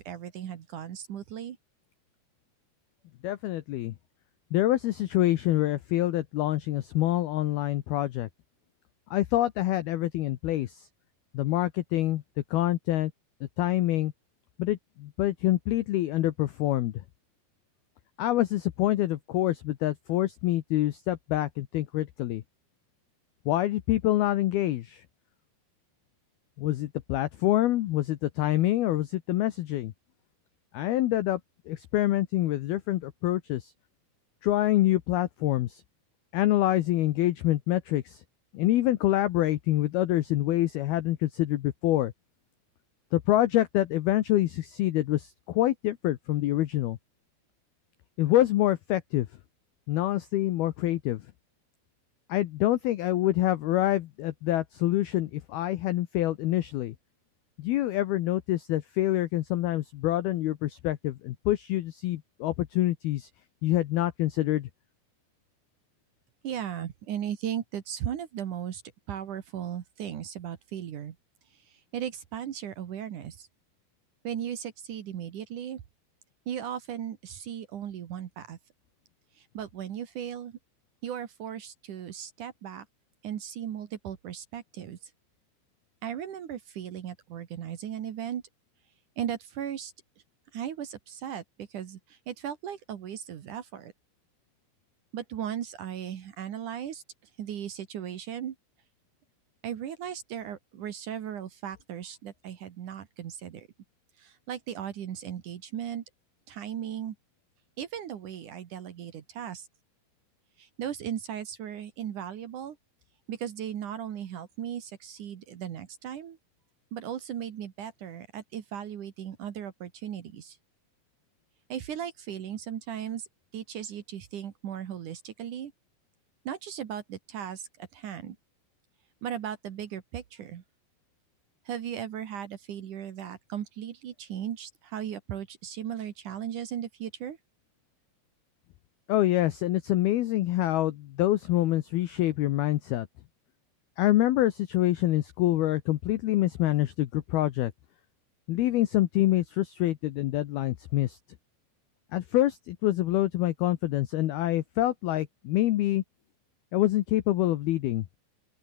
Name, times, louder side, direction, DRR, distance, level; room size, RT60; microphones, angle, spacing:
voice 1, 0.0-1.6 66.4-68.8 69.1-71.2 71.5-73.5 74.2-75.8 76.5-78.6 79.4-80.6 81.0-82.9 83.2-85.1 86.0-88.4 89.2-89.9 90.5-93.9 95.1-97.0 97.4-98.6 99.6-103.7 104.2-106.0 106.5-107.2 107.8-109.7 110.6-112.8 113.3-116.4 116.9-120.6 121.7-123.3 123.5-125.7 126.4-128.4 129.2-130.6 131.7-137.4, right 9 dB, 65° right, 2.1 m, -37 dB
voice 2, 3.2-3.9 4.5-8.3 9.1-10.9 11.3-12.2 12.5-13.1 13.4-14.1 14.6-16.9 18.2-22.4 23.5-25.0 26.6-29.9 30.7-31.4 31.7-33.7 34.4-35.8 36.3-38.2 38.5-42.1 43.1-47.0 48.2-49.3 49.9-51.2 52.3-56.9 57.6-63.3 63.6-64.7 139.1-143.1 144.0-147.7 148.5-151.2 152.1-156.0 156.7-158.1, left 15 dB, 90° left, 2.1 m, -26 dB
open air
omnidirectional pair, 5.9 m